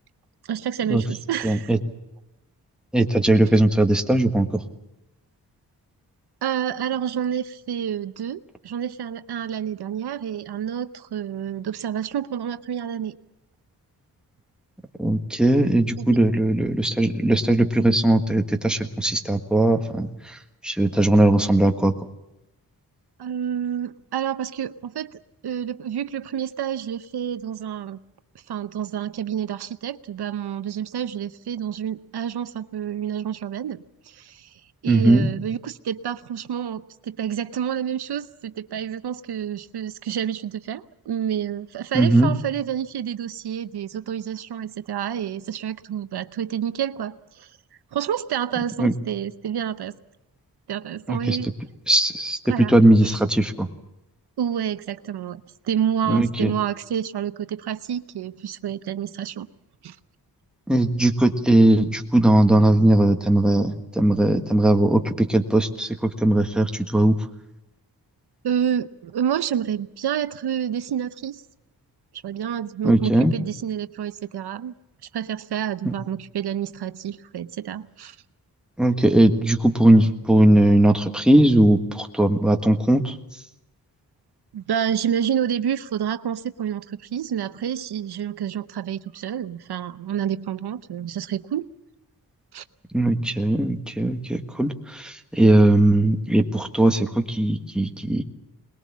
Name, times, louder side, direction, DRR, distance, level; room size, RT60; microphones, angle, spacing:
voice 1, 0.5-1.7 6.4-13.1 16.0-16.2 23.2-28.0 28.5-34.5 34.8-47.5 47.9-49.9 50.7-51.5 52.5-52.7 53.0-53.2 54.4-59.5 59.8-60.0 68.4-71.4 72.2-74.7 75.1-78.2 84.5-91.7 92.5-92.6, right 9 dB, 80° right, 12 dB, 0.8 m, -29 dB
voice 2, 1.4-1.8 2.9-4.6 15.0-20.4 20.6-22.0 34.9-35.3 41.9-42.3 48.8-48.9 51.1-51.4 51.9-52.4 52.7-53.7 56.1-56.5 60.7-67.2 72.8-73.4 75.8-75.9 78.8-83.2 92.9-98.2, right 1 dB, ahead, 4 dB, 1.5 m, -19 dB
22.5 x 21.0 x 7.4 m, 0.94 s
wide cardioid pair, 145°, 38 cm